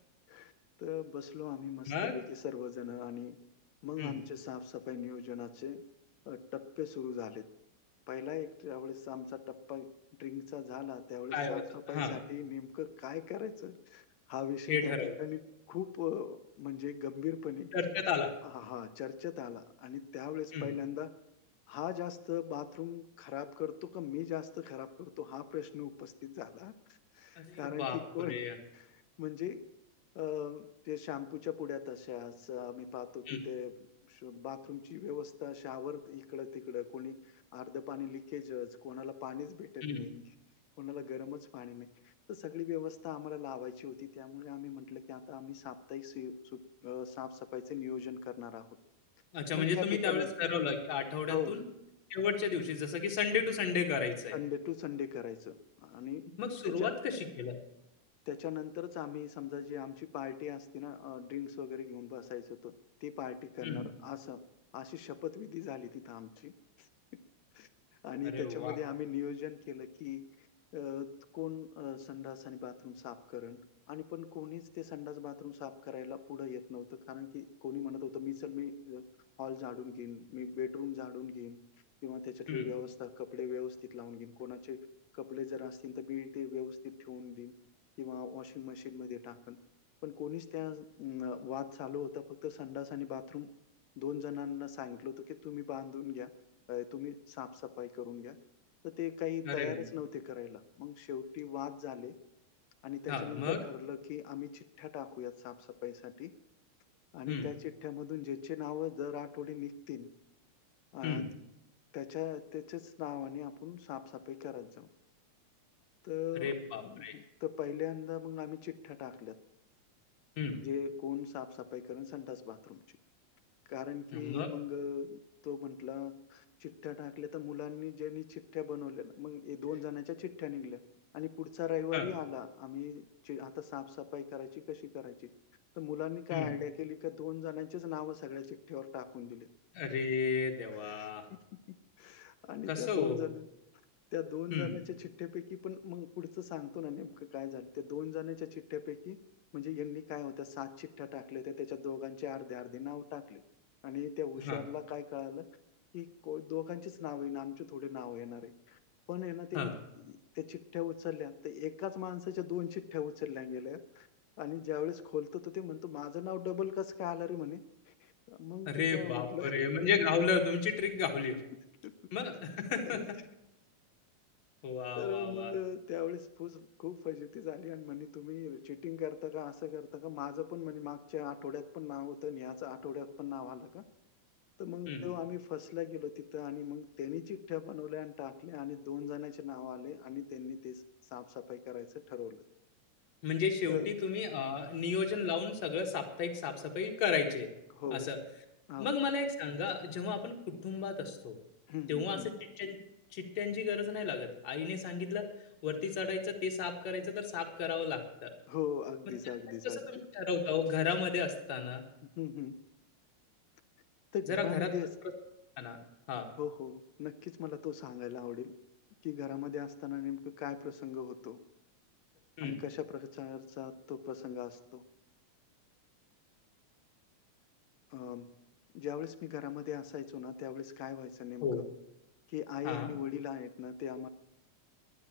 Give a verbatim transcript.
तर बसलो आम्ही मग? मस्तपैकी सर्वजण आणि मग हं. आमचे साफ-सफाई नियोजनाचे अ, टप्पे सुरू झालेत. पहिला एक ज्यावेळेस आमचा टप्पा ड्रिंकचा झाला, त्यावेळेस काय होतं? हां. साफ-सफाईसाठी नेमकं काय करायचं? हा विषय हे त्या ठरवलं. ठिकाणी खूप अ, म्हणजे गंभीरपणे चर्चेत आला. हां, हां, चर्चेत आला आणि त्यावेळेस हं. पहिल्यांदा हा जास्त बाथरूम खराब करतो का मी जास्त खराब करतो? हा प्रश्न उपस्थित झाला. अरे कारण की कोण बापरे! म्हणजे अ, ते शॅम्पूच्या पुड्या तशाच आम्ही पाहतो की हं. ते श बाथरूमची व्यवस्था शॉवर इकडं-तिकडं, कोणी अर्धं पाणी लिकेजच, कोणाला पाणीच भेटत नाही, हं. कोणाला गरमच पाणी नाही. तर सगळी व्यवस्था आम्हाला लावायची होती. त्यामुळे आम्ही म्हटलं की आता आम्ही साप्ताहिक सी सु अ, साफ नियोजन करणार आहोत. अच्छा, मग म्हणजे ह्या तुम्ही ठिकाणी त्यावेळेस ठरवलं, की हो. आठवड्यातून शेवटच्या दिवशी जसं की संडे टू संडे करायचंय. संडे टू संडे करायचं आणि मग त्याच्या सुरुवात कशी केलं? त्याच्यानंतरच आम्ही समजा जी आमची पार्टी असते ना, अ, ड्रिंक्स वगैरे घेऊन बसायचो तर ती पार्टी करणार हं. असं, अशी शपथविधी झाली तिथं आमची. आणि अरे त्याच्यामध्ये वाह! आम्ही नियोजन केलं, की अ, कोण अ, संडास आणि बाथरूम साफ करेल आणि पण कोणीच ते संडास बाथरूम साफ करायला पुढं येत नव्हतं. कारण की कोणी म्हणत होतं, "मी चल मी हॉल झाडून घेईन, मी बेडरूम झाडून घेईन किंवा त्याच्यातली हं. व्यवस्था, कपडे व्यवस्थित लावून घेईन." कोणाचे कपडे जर असतील तर मी ते व्यवस्थित ठेवून देईन किंवा वॉशिंग मशीनमध्ये टाकेन. पण कोणीच त्या अ, वाद चालू होता. फक्त संडास आणि बाथरूम दोन जणांना सांगितलं होतं, की तुम्ही बांधून घ्या. अ, तुम्ही साफ करून घ्या. तर ते काही अरे! तयारच नव्हते करायला. मग शेवटी वाद झाले आणि हां, त्याच्यानंतर मग? ठरलं, की आम्ही चिठ्ठ्या टाकूयात साफ-सफाईसाठी आणि त्या हं. चिठ्ठ्यामधून ज्याची नावं दर आठवडी निघतील अ, हं. त्याच्या त्याच्याच नावाने आपण साफ करत जाऊ. अरे तर बापरे! तर पहिल्यांदा मग आम्ही चिठ्ठ्या टाकल्यात. हं. जे कोण साफ-सफाई करेल संडास बाथरूमची. कारण की मग? मग अ, तो म्हटला चिठ्ठ्या टाकल्या तर मुलांनी ज्यांनी चिठ्ठ्या बनवल्या मग हे दोन जणांच्या चिठ्ठ्या निघाल्या आणि पुढचा रविवारी हां. आला. आम्ही ची आता साफ-सफाई करायची कशी करायची? तर मुलांनी काय हं. आयडिया केली का दोन जणांचीच नावं सगळ्या चिठ्ठीवर टाकून दिली. अरे देवा! आणि त्या कसं हो? दोन जण त्या दोन हं. जणांच्या चिठ्ठ्यापैकी पण मग पुढचं सांगतो ना नेमकं काय झालं. त्या दोन जणांच्या चिठ्ठ्यापैकी म्हणजे यांनी काय होत्या सात चिठ्ठ्या टाकल्या होत्या. त्याच्यात दोघांचे अर्धे-अर्धे नाव टाकले आणि त्या हां. हुशारला काय कळालं, की को दोघांचीच नाव येईन, आमचे थोडे नाव येणार आहे. पण आहे ना त्यांनी हां. त्या चिठ्ठ्या उचलल्या, तर एकाच माणसाच्या दोन चिठ्ठ्या उचलल्या गेल्या आणि ज्यावेळेस खोलतो तर ते म्हणतो, "माझं नाव डबल कसं काय आलं रे?" म्हणे. मग अरे त्याचं म्हटलं बापरे! म्हणजे गावलं, तुमची ट्रिक गावली. मग? वाह, तर वाह, मग वाह! अ, त्यावेळेस फूस खूप फजिती झाली आणि म्हणे, "तुम्ही चीटिंग करता का? असं करता का?" माझं पण म्हणजे मागच्या आठवड्यात पण नाव होतं आणि ह्याच आठवड्यात पण नाव आलं का? तर मग तेव्हा हं. आम्ही फसला गेलो तिथं आणि मग त्यांनी चिठ्ठ्या बनवल्या आणि टाकल्या आणि दोन जणांचे नाव आले आणि त्यांनी ते साफ करायचं ठरवलं. म्हणजे शेवटी तर तुम्ही अ, नियोजन लावून सगळं साप्ताहिक साफ-सफाई करायची हो. असं. मग हां. मला एक सांगा, जेव्हा आपण कुटुंबात असतो, हं, हं, तेव्हा असं हं. चिठ्ठ्यां चिठ्ठ्यांची गरज नाही लागत. आईने सांगितलं वरती चढायचं, ते साफ करायचं, तर साफ करावं लागतं. हो. मग अगदीच, त्यावेळेस अगदीच, कसं तुम्ही अगदी. ठरवता हो घरामध्ये असताना? हं, हं. तर जरा घरात घरामध्ये प्रश्न सांगा ना? हां. हो, हो. नक्कीच मला तो सांगायला आवडेल, की घरामध्ये असताना नेमकं काय प्रसंग होतो आणि हं. कशा प्रकारचा तो प्रसंग असतो. अ, ज्यावेळेस मी घरामध्ये असायचो ना, त्यावेळेस काय व्हायचं हो. नेमकं, की आई आणि हां. वडील आहेत ना, ते आम्हाला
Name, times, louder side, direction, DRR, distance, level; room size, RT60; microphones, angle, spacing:
voice 1, 0.8-3.4 3.8-5.8 6.3-7.5 8.1-9.9 10.2-15.4 15.7-17.7 18.4-21.1 21.7-28.4 28.7-29.6 30.2-33.8 34.1-40.3 40.8-48.7 49.4-50.3 51.3-51.6 54.3-56.3 56.6-57.0 58.3-62.8 63.0-64.4 64.7-66.5 66.8-67.2 67.6-67.7 68.0-70.5 70.7-73.6 73.9-79.1 79.4-81.6 82.0-84.9 85.1-87.5 88.0-89.6 90.0-93.5 94.0-96.3 96.7-98.4 98.8-102.2 102.8-106.3 107.1-110.1 110.9-111.3 111.9-114.9 116.0-116.6 116.8-119.4 120.6-122.8 123.7-130.8 131.1-135.3 135.8-139.5 140.7-141.4 142.0-143.5 144.1-149.2 149.5-153.4 153.8-155.5 155.9-158.8 159.1-164.1 164.4-169.5 171.3-171.9 172.8-173.0 174.9-183.9 184.6-190.8 191.1-192.4 193.7-193.9 194.6-194.7 197.7-198.1 198.7-198.9 201.7-202.3 207.0-207.1 208.5-209.8 212.0-212.6 214.1-214.9 216.4-218.5 219.0-221.4 222.4-224.8 227.9-228.3 228.8-231.5 232.3-234.1, left 10 dB, 80° left, 12 dB, 1.7 m, -40 dB
voice 2, 11.3-11.6 11.9-12.1 14.7-15.1 17.7-18.3 20.5-20.7 27.4-28.0 28.3-28.6 33.3-33.4 39.8-40.0 49.3-51.7 52.1-54.3 56.4-57.6 63.6-63.8 68.3-68.8 82.5-82.7 99.5-99.8 103.1-103.6 107.3-107.5 111.0-111.3 116.4-117.2 120.4-120.6 124.1-124.5 131.9-132.1 136.3-136.5 139.7-141.3 142.7-143.3 144.5-144.7 154.4-154.6 159.5-159.7 168.7-171.4 172.1-173.0 174.6-175.5 184.9-185.1 193.2-197.5 197.9-198.2 198.8-201.4 201.9-202.2 202.6-202.8 203.1-205.3 205.6-208.3 209.6-211.8 214.3-214.7 215.6-215.8 216.1-216.3 222.4-222.6 231.4-231.6 232.6-232.9, left 6 dB, 65° left, 3 dB, 2.6 m, -33 dB
11.0 x 10.5 x 7.2 m, 0.88 s
omnidirectional pair, 3.5 m